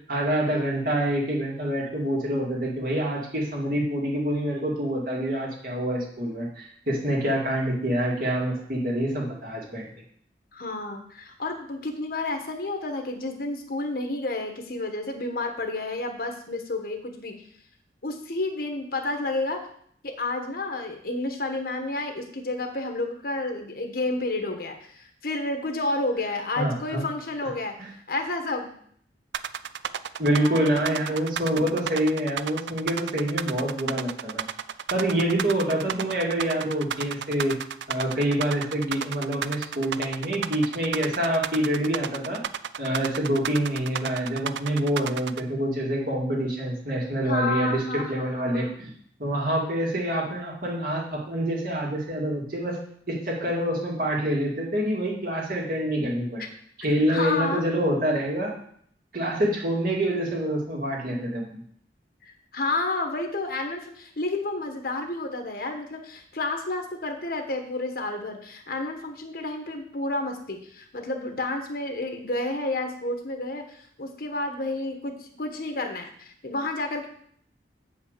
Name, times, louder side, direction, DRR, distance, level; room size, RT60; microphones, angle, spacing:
voice 1, 0.1-9.9 26.6-27.0 27.8-27.9 30.2-34.4 34.9-37.6 37.9-42.4 42.8-48.9 49.2-52.8 53.1-56.5 56.8-58.5 59.1-61.4, right 1 dB, 55° right, -2 dB, 2.4 m, -26 dB
voice 2, 10.5-17.3 18.0-19.6 20.0-28.7 30.3-30.6 34.9-35.2 47.2-48.7 56.4-56.5 57.1-57.6 62.2-77.1, left 2 dB, 55° left, 4 dB, 1.3 m, -30 dB
sound 1, 29.3-45.4, right 8 dB, 80° right, 0.4 m, -32 dB
8.1 x 5.5 x 6.7 m, 0.63 s
head